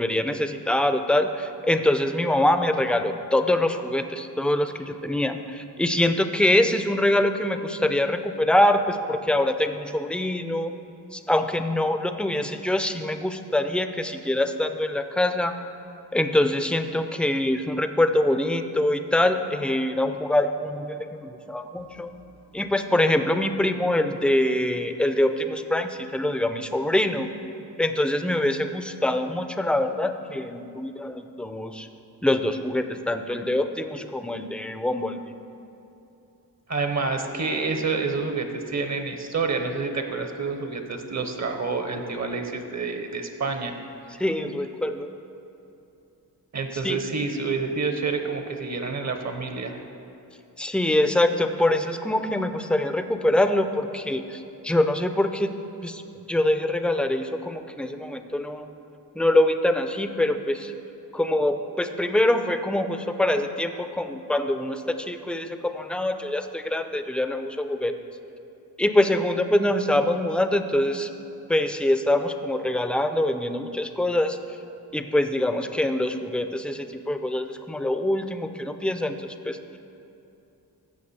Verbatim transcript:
volvería a necesitar o tal. Entonces mi mamá me regaló todos los juguetes, todos los que yo tenía. Y siento que ese es un regalo que me gustaría recuperar, pues porque ahora tengo un sobrino. Aunque no lo tuviese yo, sí me gustaría que siguiera estando en la casa. Entonces siento que es un recuerdo bonito y tal. Eh, era un juguete, un juguete que me gustaba mucho. Y pues por ejemplo mi primo, el de, el de Optimus Prime, sí se lo dio a mi sobrino. Entonces me hubiese gustado mucho, la verdad, que tuviera los dos, los dos juguetes, tanto el de Optimus como el de Bumblebee. Además que eso, esos juguetes tienen historia, no sé si te acuerdas que esos juguetes los trajo el tío Alexis de, de España. Sí, recuerdo. Entonces sí, sí hubiese sido chévere como que siguieran en la familia. Sí, exacto, por eso es como que me gustaría recuperarlo, porque yo no sé por qué pues, yo dejé regalar eso, como que en ese momento no, no lo vi tan así, pero pues como, pues primero fue como justo para ese tiempo, como cuando uno está chico y dice como no, yo ya estoy grande, yo ya no uso juguetes. Y pues segundo, pues nos estábamos mudando, entonces pues sí estábamos como regalando, vendiendo muchas cosas. Y pues digamos que en los juguetes ese tipo de cosas es como lo último que uno piensa, entonces pues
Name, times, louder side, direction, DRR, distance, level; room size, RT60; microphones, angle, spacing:
voice 1, 0.0-10.7 11.1-15.5 16.1-22.1 22.5-27.3 27.8-31.9 32.2-35.2 44.2-45.1 46.8-47.0 50.6-55.5 55.8-56.0 56.3-58.7 59.2-60.7 61.1-67.9 68.8-71.1 71.5-74.4 74.9-79.8, left 1 dB, 5° left, 8 dB, 0.5 m, -24 dB
voice 2, 36.7-43.7 46.5-49.8, right 4 dB, 40° right, 5 dB, 1.0 m, -28 dB
16.0 x 6.1 x 4.3 m, 2.8 s
cardioid pair, 80°, 40 cm